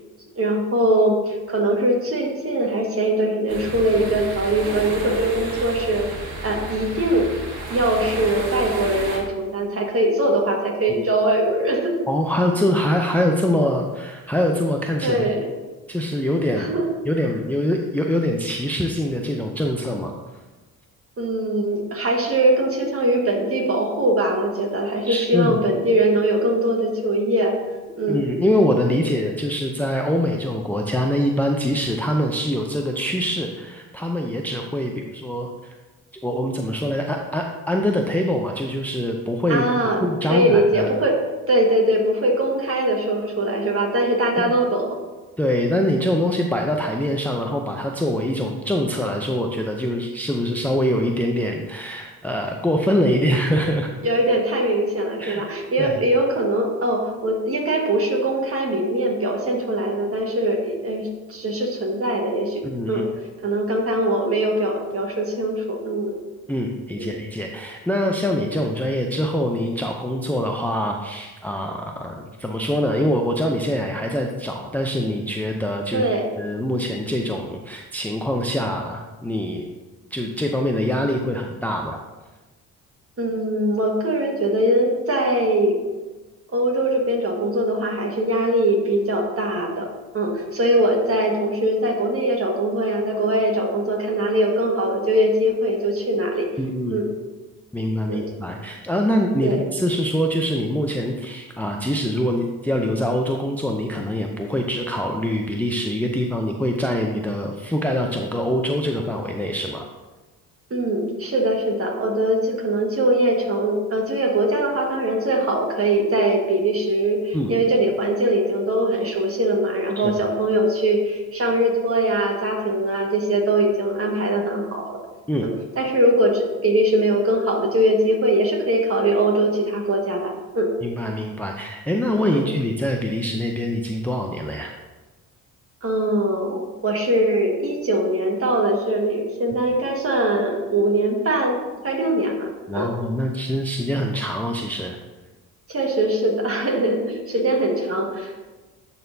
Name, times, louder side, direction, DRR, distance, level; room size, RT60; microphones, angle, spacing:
voice 1, 0.3-7.3 7.7-12.0 15.0-15.5 16.5-16.9 21.2-27.5 27.9-28.3 29.0-29.1 39.5-40.0 40.3-41.2 41.5-45.0 53.1-53.4 54.0-63.1 63.4-66.2 67.0-67.2 75.9-76.2 83.2-85.8 86.5-89.9 90.1-96.5 96.9-97.1 98.1-98.2 99.4-99.6 110.7-125.0 125.4-130.7 132.3-132.5 135.8-141.6 141.8-142.9 145.7-148.5, right 1 dB, 35° right, 1 dB, 1.6 m, -21 dB
sound 1, 3.5-9.2, right 2 dB, 80° right, 1.6 m, -32 dB
voice 2, 12.1-15.3 15.9-16.7 17.1-20.1 25.1-25.6 28.1-35.7 36.2-39.6 40.0-40.9 44.4-44.5 45.4-53.9 55.2-55.4 55.8-55.9 62.6-63.1 66.5-79.7 80.1-82.0 96.6-97.0 97.7-109.9 117.3-117.5 120.0-120.1 125.3-125.5 130.8-134.7 142.7-145.0, equal, 5° left, 1 dB, 0.6 m, -24 dB
11.0 x 4.3 x 2.7 m, 1.2 s
supercardioid pair, 65°, 39 cm